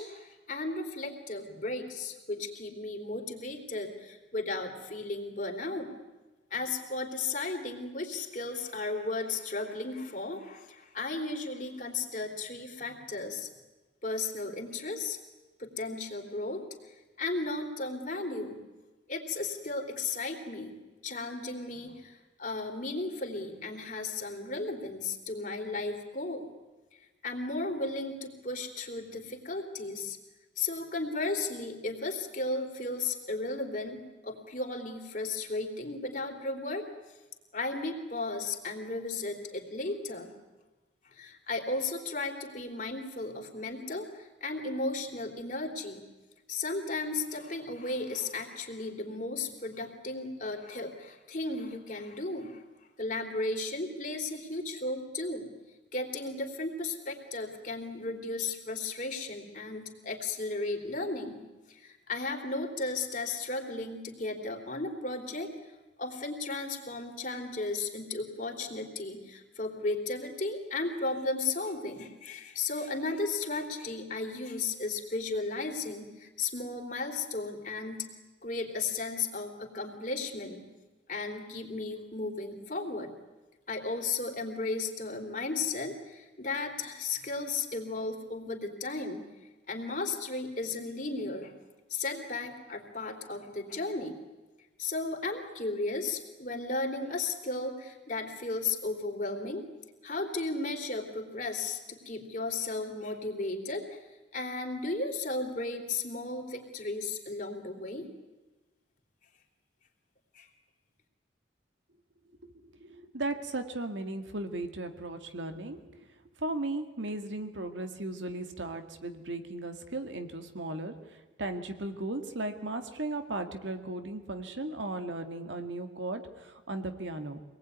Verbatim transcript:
and reflective breaks which keep me motivated without feeling burnout. As for deciding which skills are worth struggling for, I usually consider three factors: personal interest, potential growth, and long term value. If a skill excites me, challenging me uh, meaningfully, and has some relevance to my life goal, I'm more willing to push through difficulties. So, conversely, if a skill feels irrelevant or purely frustrating without reward, I may pause and revisit it later. I also try to be mindful of mental and emotional energy. Sometimes stepping away is actually the most productive uh, th- thing you can do. Collaboration plays a huge role too. Getting different perspective can reduce frustration and accelerate learning. I have noticed that struggling together on a project often transforms challenges into opportunity for creativity and problem solving. So another strategy I use is visualizing small milestone and create a sense of accomplishment and keep me moving forward. I also embrace the mindset that skills evolve over the time and mastery isn't linear. Setbacks are part of the journey. So I'm curious, when learning a skill that feels overwhelming, how do you measure progress to keep yourself motivated? And do you celebrate small victories along the way? That's such a meaningful way to approach learning. For me, measuring progress usually starts with breaking a skill into smaller, tangible goals like mastering a particular coding function or learning a new chord on the piano.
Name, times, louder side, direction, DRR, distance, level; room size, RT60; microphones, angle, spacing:
voice 1, 0.0-5.9 6.5-13.5 14.0-15.2 15.6-18.6 19.1-20.8 21.0-26.5 27.2-30.2 30.6-36.9 37.5-40.4 41.1-46.0 46.5-52.6 53.0-55.5 55.9-61.4 61.7-65.5 66.0-78.1 78.4-80.7 81.1-83.1 83.7-89.3 89.7-91.5 91.9-94.2 94.8-99.7 100.0-104.0 104.3-108.1 110.3-110.5, left 3 dB, 45° left, 2 dB, 3.4 m, -35 dB
voice 2, 112.6-116.0 116.4-127.4, right 2 dB, 85° right, 7 dB, 2.0 m, -36 dB
25.5 x 19.0 x 9.4 m, 1.2 s
head